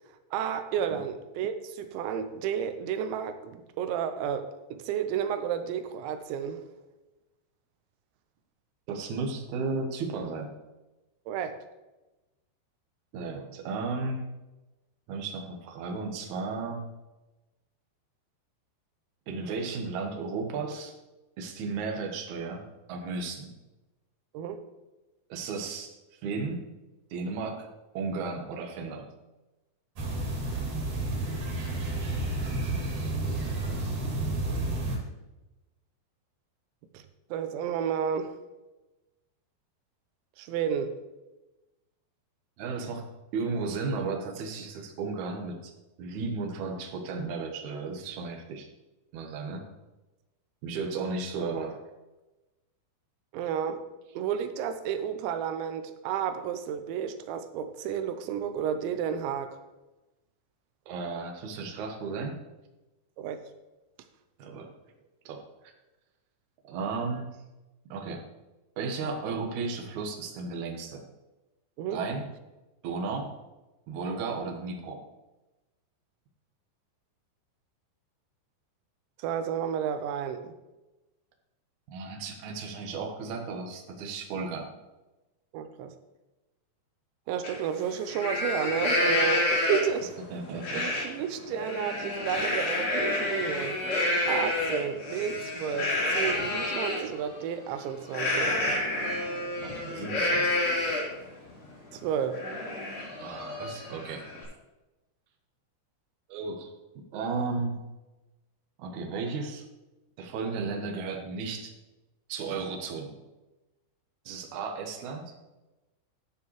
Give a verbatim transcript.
A, Irland, B, Zypern, D, Dänemark oder äh, C, Dänemark oder D, Kroatien. Das müsste Zypern sein. Korrekt. Sehr gut. Ähm, dann habe ich noch eine Frage und zwar, in welchem Land Europas ist die Mehrwertsteuer am höchsten? Mhm. Ist das Schweden, Dänemark, Ungarn oder Finnland? So, jetzt sagen wir mal Schweden. Ja, das macht irgendwo Sinn, aber tatsächlich ist es Ungarn mit siebenundzwanzig Prozent Mehrwertsteuer. Das ist schon heftig, muss man sagen, ne? Mich jetzt auch nicht so erwartet. Ja. Wo liegt das E U-Parlament? A, Brüssel, B, Straßburg, C, Luxemburg oder D, Den Haag? Äh, das müsste in Straßburg sein? Korrekt. Aber, top. Ähm, okay. Welcher europäische Fluss ist denn der längste? Mhm. Rhein, Donau, Wolga oder Dnipro? So, jetzt sagen wir mal der Rhein. Ja, hätte ich hätte ich wahrscheinlich auch gesagt, aber es ist tatsächlich Wolga. Ja, krass. Ja, stimmt, das ist schon was her, ne? Wie viele Sterne hat die Flagge der Europäischen Union? A zehn, B zwölf, C siebenundzwanzig oder D achtundzwanzig? zwölf. Ah, was? Okay. Na gut. Ähm, okay, welches der folgenden Länder gehört nicht zur Eurozone? Ist es A, Estland,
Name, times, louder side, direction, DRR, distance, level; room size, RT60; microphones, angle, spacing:
voice 1, 0.3-6.6 11.3-11.6 24.3-24.6 34.4-34.6 36.9-37.0 37.3-38.4 40.4-40.9 53.3-53.9 54.2-59.6 63.2-63.4 71.8-72.0 79.2-80.5 85.5-85.9 87.3-90.1 90.7-93.8 94.3-98.8 101.9-102.4, right 8 dB, 90° right, 8 dB, 3.0 m, -31 dB
voice 2, 8.9-10.5 13.1-14.2 15.1-16.9 19.3-21.0 21.4-23.5 25.3-25.9 26.2-26.6 27.1-27.7 27.9-29.1 42.6-43.1 43.3-45.7 46.0-48.7 49.1-49.7 50.6-51.8 60.8-62.4 64.4-64.7 65.2-65.4 66.7-67.3 67.9-68.2 68.8-71.0 71.9-72.2 72.8-73.4 73.9-75.1 81.9-84.7 90.3-90.8 99.6-100.6 103.2-104.2 106.3-106.7 107.1-107.8 108.8-109.6 110.2-111.7 112.3-113.1 114.2-115.3, right 4 dB, 75° right, 2 dB, 1.8 m, -34 dB
sound 1, 30.0-35.0, right 2 dB, 50° right, 3.7 m, -31 dB
Livestock farm animals working animals, 87.4-87.5 87.9-90.0 90.6-91.0 91.4-97.0 98.1-101.2 101.6-101.7 102.1-104.4, left 1 dB, 80° left, 6.4 m, -29 dB
11.5 x 9.8 x 3.2 m, 1.1 s
omnidirectional pair, 5.2 m